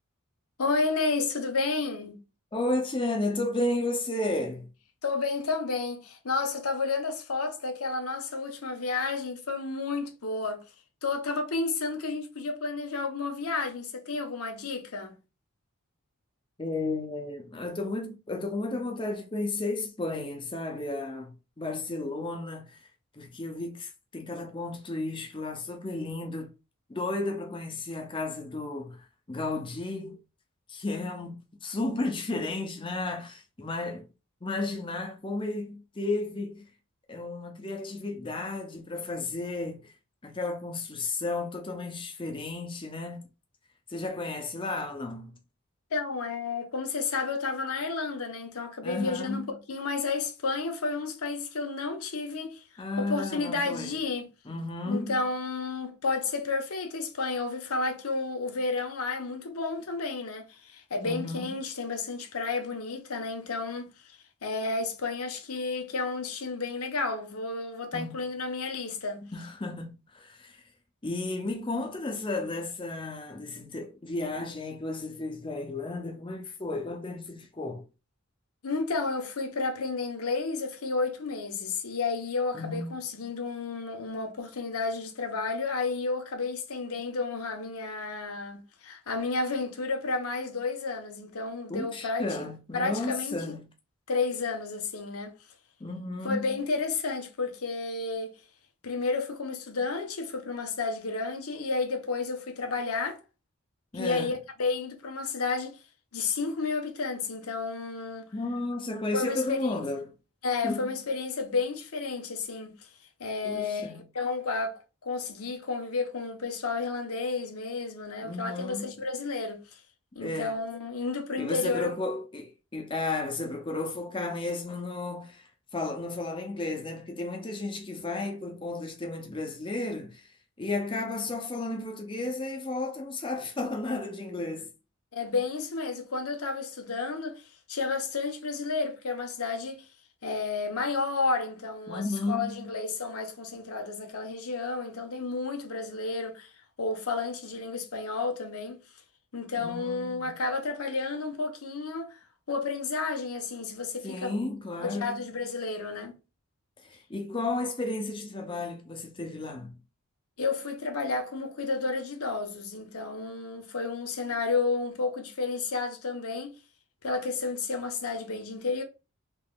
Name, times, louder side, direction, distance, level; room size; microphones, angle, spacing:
voice 1, 0.6-2.2 5.0-10.6 11.0-15.1 45.9-52.6 53.0-54.3 54.8-63.9 64.4-69.2 78.6-92.2 92.7-93.4 94.1-95.4 96.2-98.3 98.8-103.2 103.9-105.8 106.1-108.3 109.1-109.7 110.4-112.8 113.2-119.8 120.1-121.9 135.1-137.4 137.7-139.8 140.2-146.5 146.8-148.8 149.3-152.2 152.5-154.3 154.8-156.2 160.4-166.6 167.0-168.8, left 4 dB, 85° left, 0.8 m, -31 dB
voice 2, 2.5-4.7 16.6-22.8 23.1-26.5 26.9-30.2 30.7-34.1 34.4-36.7 37.1-39.9 40.2-43.3 43.9-45.4 48.8-49.5 52.8-54.0 54.4-55.2 61.0-61.6 67.9-68.2 69.2-70.6 71.0-77.9 82.5-83.0 91.7-93.7 95.8-96.6 103.9-104.3 108.3-110.1 110.6-110.9 113.4-114.0 118.2-118.9 120.2-120.6 121.4-130.3 130.6-134.7 141.9-142.7 149.6-150.4 154.0-155.2 156.8-159.8, left 2 dB, 25° left, 0.6 m, -33 dB
3.5 x 3.0 x 2.2 m
head